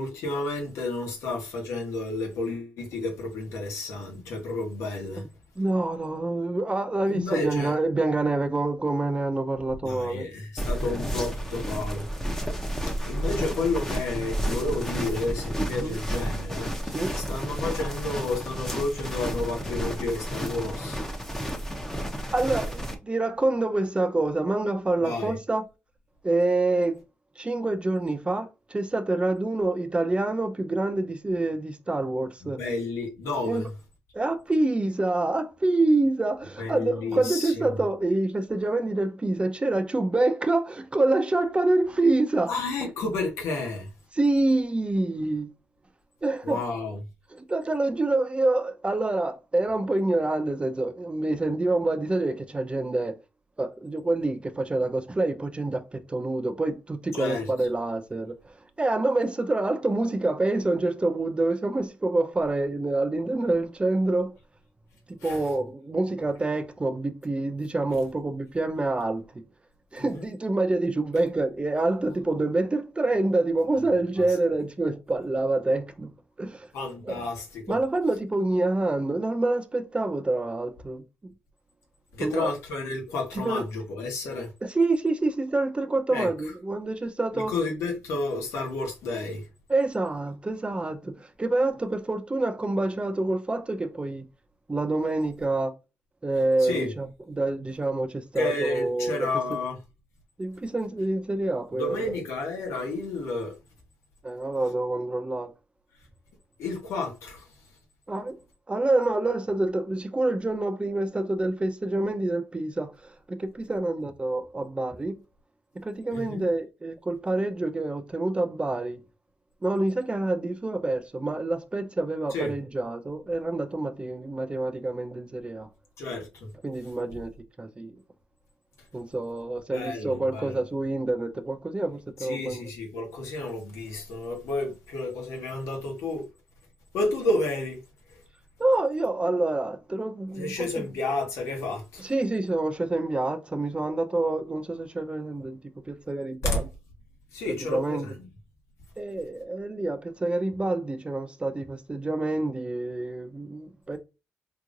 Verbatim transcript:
ultimamente non sta facendo delle politiche proprio interessanti, cioè proprio belle. No, no, no, ha- l'hai visto Invece, Bianca- Biancaneve co- come ne hanno parlato dai, male? è stato un flop totale. Invece quello che ti volevo dire, se ti piace il genere, Sì? stanno facendo, stanno producendo la nuova trilogia di Star Wars. Allora, ti racconto questa cosa, manca a farla Vai. apposta. E cinque giorni fa c'è stato il raduno italiano più grande di, eh, di Star Wars. Belli. Eh, Dove? A Pisa, a Pisa! Quando quando c'è Bellissimo. stato i festeggiamenti del Pisa c'era Ciubecca con la sciarpa del Pisa. Ah, ecco perché. Sì! Wow. No, te lo giuro, io allora ero un po' ignorante, nel senso mi sentivo un po' a disagio perché c'è gente, eh, quelli che facevano la cosplay, poi gente a petto nudo, poi tutti con le spade Certo. laser. E hanno messo tra l'altro musica peso a un certo punto, dove siamo messi proprio a fare in- all'interno del centro, tipo musica techno, B P, diciamo proprio B P M alti. Di- Tu immagini Ciubecca è alto tipo due virgola trenta metri, tipo cosa del genere, tipo che ballava techno. Ma lo Fantastico. fanno tipo ogni anno, non me l'aspettavo tra l'altro. Che tra Ma l'altro era il quattro tipo, maggio, può essere? sì, sì, sì, sì, sta il tre quattro Ecco, maggio, quando c'è il stato... cosiddetto Star Wars Day. Esatto, esatto. Che peraltro per fortuna ha combaciato col fatto che poi la domenica, eh, Sì, diciamo, da- diciamo, c'è che stato la festa... c'era... Il Pisa in, in Serie A poi era. Domenica era il... Eh, allora devo controllare. il quattro. Ah, allora no, allora è stato il- sicuro il giorno prima è stato del festeggiamenti del Pisa, perché Pisa era andato a Bari e Mhm. praticamente eh, col pareggio che aveva ottenuto a Bari, no, mi sa che aveva addirittura perso, ma la Spezia aveva Sì, pareggiato, era andato mate- matematicamente in Serie A. certo. Quindi immaginati il casino. Non so se hai visto Bello, qualcosa bello. su internet, qualcosina forse te lo Sì, sì, mando. sì, qualcosina l'ho visto. Poi più le cose che mi hai mandato tu. Ma tu dov'eri? No, io allora, te lo... Sei sceso in piazza, che hai fatto? Sì, sì, sono sceso in piazza, mi sono andato, non so se c'è presente, tipo Piazza Garibaldi, Sì, ce l'ho praticamente. presente. E, e lì a Piazza Garibaldi c'erano stati i festeggiamenti, eh, per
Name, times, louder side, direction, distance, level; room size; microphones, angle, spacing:
voice 1, 0.0-5.2 7.1-7.7 9.8-12.1 13.0-16.8 17.1-21.0 25.0-25.4 32.6-33.7 36.6-37.8 42.5-43.9 46.4-47.0 57.1-57.5 65.2-65.4 70.0-70.3 76.7-77.8 82.1-84.5 86.1-86.3 87.3-89.5 96.6-96.9 98.4-99.8 101.8-103.5 106.6-107.5 116.1-116.4 122.3-122.5 126.0-126.5 129.7-130.6 132.2-136.2 136.9-137.8 140.3-142.1 146.4-146.6 147.3-148.3, left 2 dB, 85° left, 1.2 m, -31 dB
voice 2, 5.6-10.3 15.8-16.0 16.9-17.1 22.3-25.7 26.2-27.0 27.4-32.6 33.5-33.6 34.1-42.5 42.8-42.9 44.1-45.5 46.2-46.6 47.3-53.2 53.6-64.3 65.2-69.4 69.9-76.1 76.4-76.7 77.0-77.1 77.7-81.3 82.2-82.5 83.3-83.6 84.6-87.5 89.7-94.3 94.7-95.7 96.2-99.3 100.4-102.2 104.2-105.5 108.1-108.4 108.7-115.2 115.8-119.0 119.6-125.7 126.6-127.3 127.6-128.0 128.9-132.6 138.6-140.9 142.0-146.6 147.7-148.1 149.0-154.0, right 2 dB, 25° right, 0.6 m, -27 dB
sound 1, 10.6-22.9, right 1 dB, 10° left, 0.8 m, -31 dB
3.6 x 3.0 x 2.5 m
cardioid pair, 65°, 5 cm